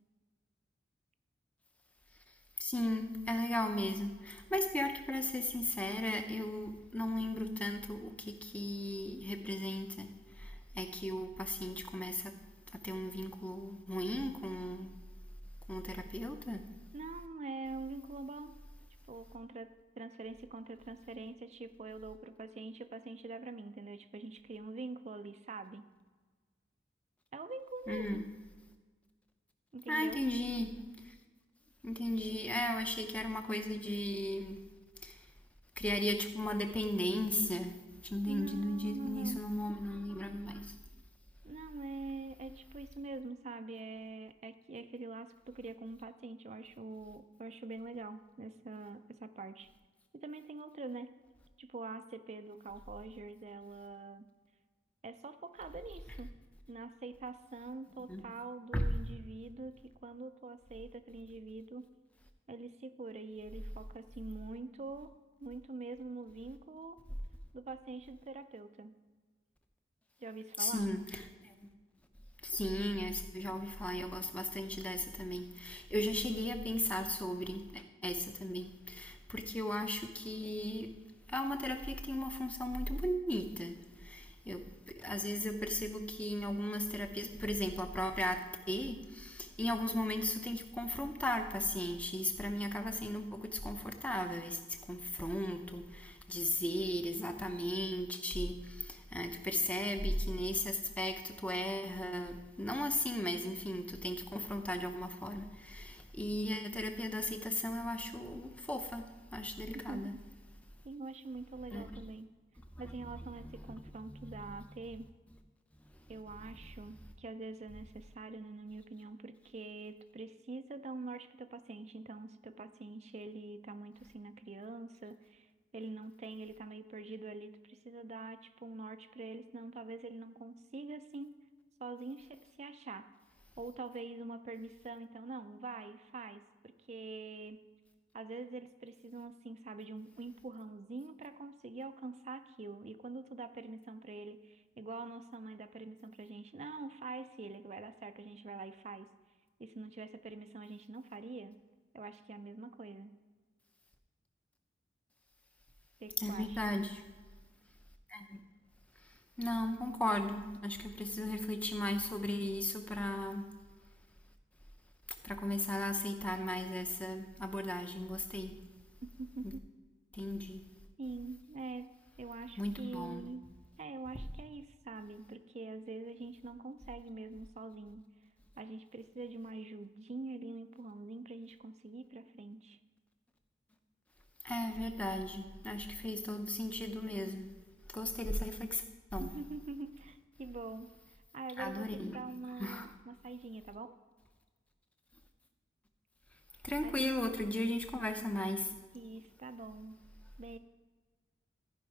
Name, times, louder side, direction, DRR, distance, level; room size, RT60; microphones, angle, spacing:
voice 1, 2.6-10.1 10.3-12.3 12.7-14.9 15.7-16.6 27.9-28.2 29.9-30.7 31.0-31.1 31.8-34.6 35.0-35.3 35.8-37.7 38.0-40.7 58.1-58.2 58.7-58.9 70.6-71.7 72.4-80.9 81.3-84.7 85.0-88.4 88.7-109.1 109.3-110.1 111.7-111.9 113.4-113.7 114.1-114.4 156.2-157.0 158.1-158.4 159.4-163.4 165.2-168.5 169.4-169.5 170.1-170.6 172.6-173.3 184.4-187.5 187.9-188.8 189.1-189.3 191.6-192.2 192.6-192.9 196.6-198.7, left 1 dB, 10° left, 5 dB, 0.6 m, -36 dB
voice 2, 16.9-18.6 19.1-25.9 27.3-28.2 29.7-30.2 38.3-39.5 41.4-49.7 50.1-51.2 51.6-54.3 55.0-56.3 56.7-61.9 62.5-65.1 65.4-67.0 67.5-68.9 70.2-70.9 109.9-110.2 110.8-112.4 112.8-115.1 116.1-125.5 125.7-131.3 131.8-133.1 133.6-137.6 138.1-149.1 149.6-151.6 151.9-153.1 156.0-156.6 169.0-169.6 171.0-173.5 173.8-178.0 178.6-182.8 189.2-190.9 191.3-193.9 196.8-197.3 198.9-200.0 200.4-200.6, right 3 dB, 35° right, 12 dB, 0.4 m, -45 dB
14.5 x 5.3 x 4.8 m, 1.4 s
head